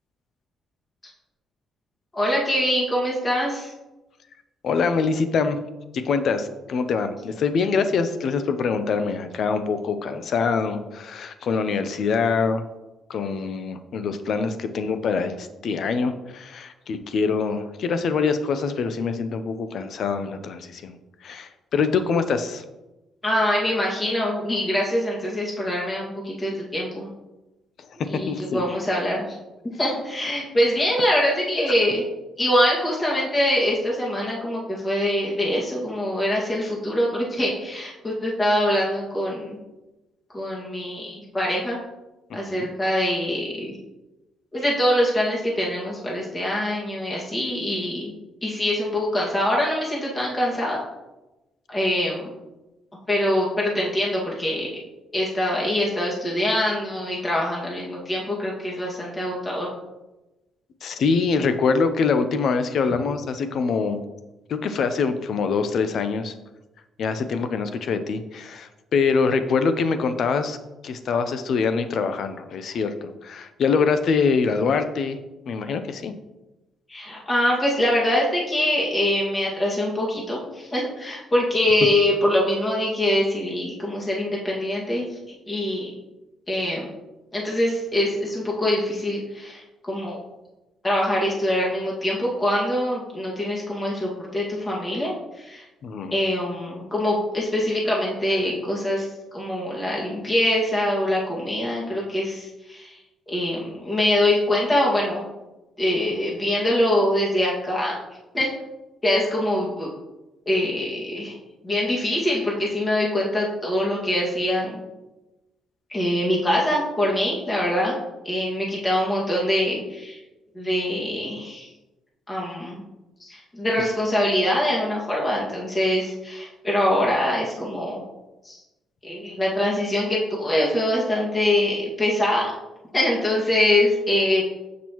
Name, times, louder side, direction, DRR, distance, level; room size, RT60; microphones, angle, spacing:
voice 1, 2.1-3.7 23.2-27.1 28.1-29.4 29.8-32.0 32.4-39.6 40.3-41.8 42.3-43.8 44.5-48.1 48.4-50.8 51.7-52.3 53.1-54.7 55.1-59.7 76.9-85.2 85.5-86.0 86.5-86.9 87.3-90.2 90.8-95.6 96.1-99.1 99.3-103.0 103.3-105.3 105.8-108.0 108.3-108.5 109.0-109.9 110.5-111.4 111.6-114.8 115.9-118.0 118.3-120.2 120.5-121.7 122.3-122.8 123.2-128.0 128.4-128.6 129.0-132.5 132.9-134.4, left 1 dB, 25° left, -4 dB, 2.0 m, -24 dB
voice 2, 4.6-5.6 6.0-12.6 13.1-21.0 21.2-22.6 28.3-28.7 42.3-42.7 60.8-64.0 64.5-66.3 67.0-70.6 70.8-75.2 75.5-76.1 95.8-96.2, left 5 dB, 65° left, 10 dB, 0.6 m, -24 dB
7.3 x 6.0 x 3.0 m, 1.0 s
cardioid pair, 90°, 0 cm